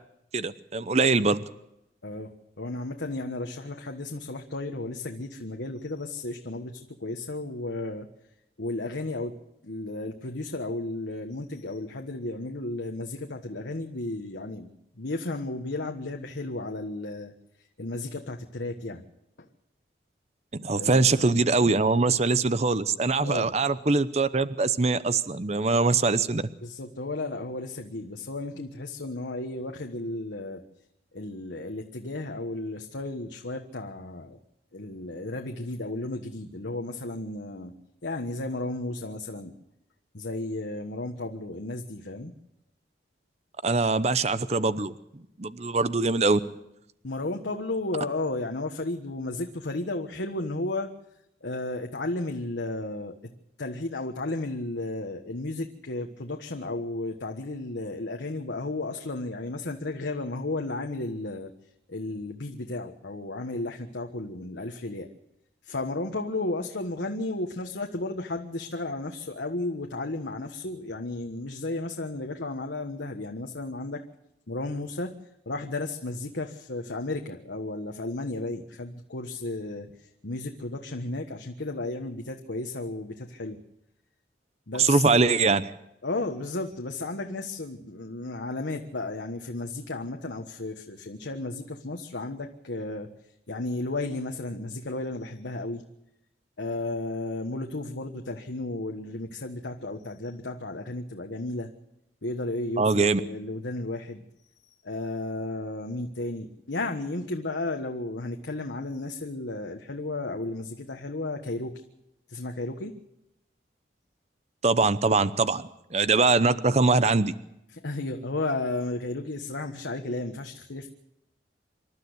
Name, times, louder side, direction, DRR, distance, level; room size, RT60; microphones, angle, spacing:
voice 1, 0.3-1.4 20.5-26.4 43.6-44.9 45.4-46.4 84.8-85.7 102.8-103.2 114.6-117.3, right 3 dB, 35° right, 14 dB, 0.8 m, -23 dB
voice 2, 2.6-8.1 8.6-9.3 9.6-17.3 17.8-19.0 19.4-19.5 20.7-21.4 23.2-23.5 26.6-30.6 31.1-34.4 34.7-37.7 38.0-39.5 40.1-42.3 47.0-50.9 51.4-53.1 53.6-61.5 61.9-65.1 65.6-74.0 74.5-75.1 75.4-83.6 84.7-85.5 86.0-93.1 93.5-95.8 96.6-101.7 102.2-104.2 104.6-111.7 112.3-112.9 117.7-120.9, left 2 dB, 80° left, 4 dB, 1.4 m, -33 dB
26.5 x 12.5 x 8.1 m, 0.83 s
head